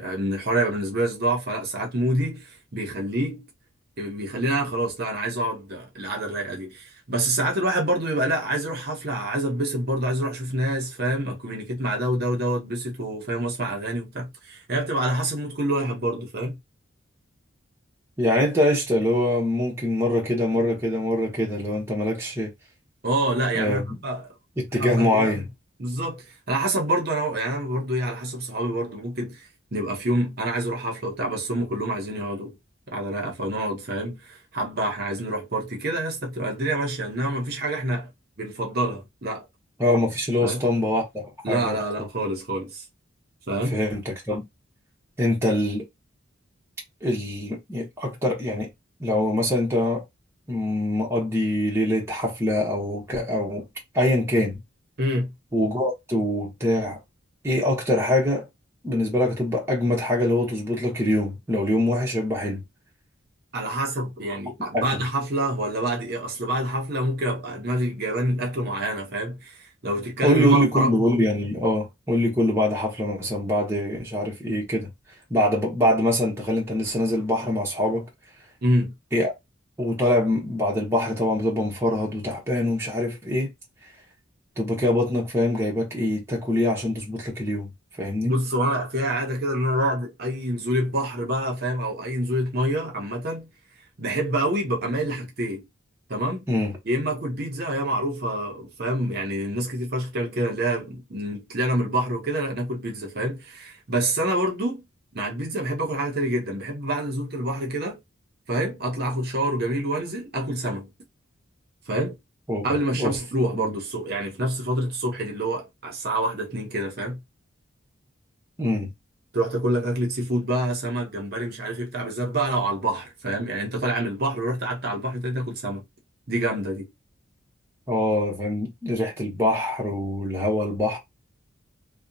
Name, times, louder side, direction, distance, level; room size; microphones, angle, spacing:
voice 1, 0.0-3.5 4.0-16.6 23.0-24.2 24.7-25.4 25.8-29.4 29.7-32.5 32.9-38.1 38.4-39.5 40.4-40.6 41.4-42.8 43.5-43.8 55.0-55.3 63.5-70.9 78.6-78.9 88.2-93.5 94.0-95.7 96.1-96.5 96.8-104.8 105.1-108.0 108.5-110.9 111.9-112.2 112.6-117.2 119.3-125.8 126.3-126.9, right 1 dB, 50° right, 0.8 m, -27 dB
voice 2, 18.2-22.5 23.5-24.0 24.6-25.4 39.8-41.8 43.7-44.4 45.2-45.9 47.0-48.7 49.0-50.0 50.5-53.7 53.9-54.6 55.5-57.0 57.4-58.5 58.8-62.6 64.7-65.0 70.2-74.9 75.3-78.1 79.1-79.3 79.8-83.5 84.6-87.7 88.0-88.3 96.5-96.7 112.5-112.6 113.0-113.1 113.5-113.7 118.6-118.9 127.9-131.0, left 1 dB, 10° right, 0.8 m, -24 dB
2.7 x 2.2 x 2.5 m
head